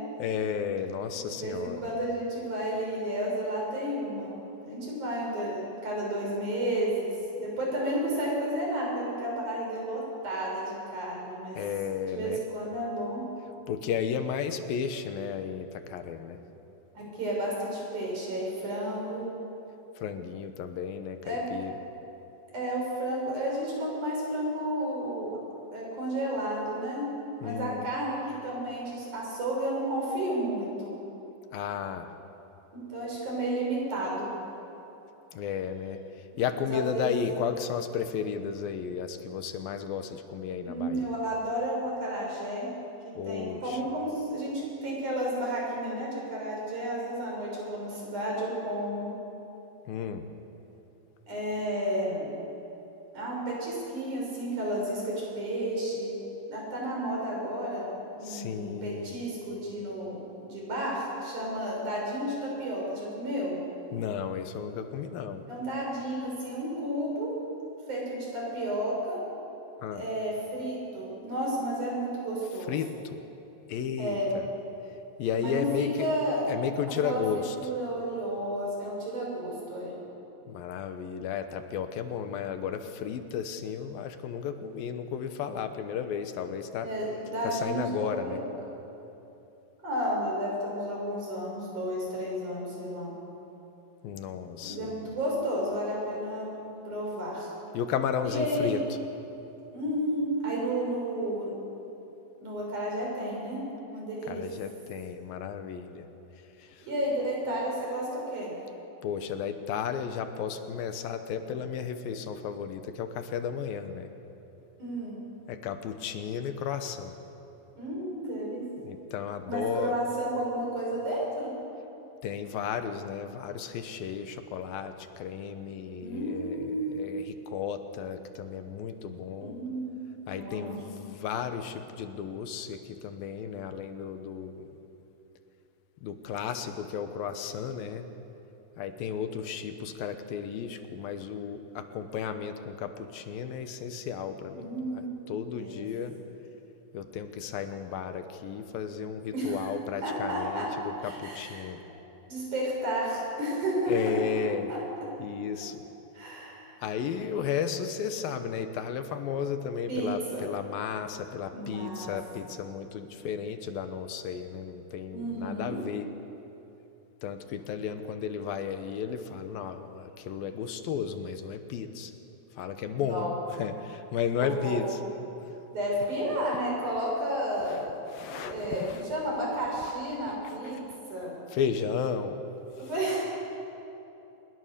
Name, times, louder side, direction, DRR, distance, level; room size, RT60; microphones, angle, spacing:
voice 1, 0.2-1.8 11.6-12.4 13.7-16.4 20.0-21.7 27.4-27.9 31.5-32.1 35.3-41.1 43.2-43.8 49.9-50.3 58.2-59.2 63.9-65.4 69.8-70.0 72.7-73.2 73.7-74.5 75.2-76.1 76.5-77.6 80.5-86.9 87.4-88.4 94.0-94.9 97.7-98.8 104.3-106.0 106.6-106.9 109.0-114.1 115.5-117.2 118.8-120.0 122.2-129.5 130.3-134.7 136.0-138.1 138.8-144.7 144.9-145.0 145.3-146.2 146.9-151.8 153.9-154.7 155.2-155.9 156.8-166.1 167.2-172.1 172.6-173.3 173.6-175.0 175.4-175.6 177.7-179.1 180.9-181.0 181.5-182.4 182.8-182.9, left 7 dB, 80° left, 8 dB, 2.8 m, -34 dB
voice 2, 1.3-4.3 4.6-11.6 12.1-13.3 16.9-19.3 21.2-21.4 22.5-25.4 25.7-27.1 27.4-30.9 32.7-34.3 36.6-37.1 40.6-42.7 43.0-49.1 51.3-52.3 53.1-56.1 56.5-63.5 65.5-67.3 67.9-69.2 69.9-72.7 74.0-74.4 75.4-76.4 77.0-79.9 86.8-88.5 89.8-93.1 94.6-96.5 96.8-97.5 98.2-98.8 99.7-101.5 102.4-103.6 103.9-104.4 106.9-108.5 114.8-115.2 117.8-118.6 119.5-121.5 126.0-127.0 129.4-130.8 144.5-145.8 149.3-150.7 151.0-151.7 152.3-154.0 154.7-154.8 156.1-156.8 159.9-160.4 161.5-162.2 165.1-165.8 173.0-173.3 174.4-174.9 175.7-177.8 178.3-180.8 181.1-181.4 182.8-183.4, right 1 dB, 55° right, -3 dB, 7.4 m, -32 dB
25.5 x 21.0 x 6.8 m, 3.0 s
omnidirectional pair, 4.1 m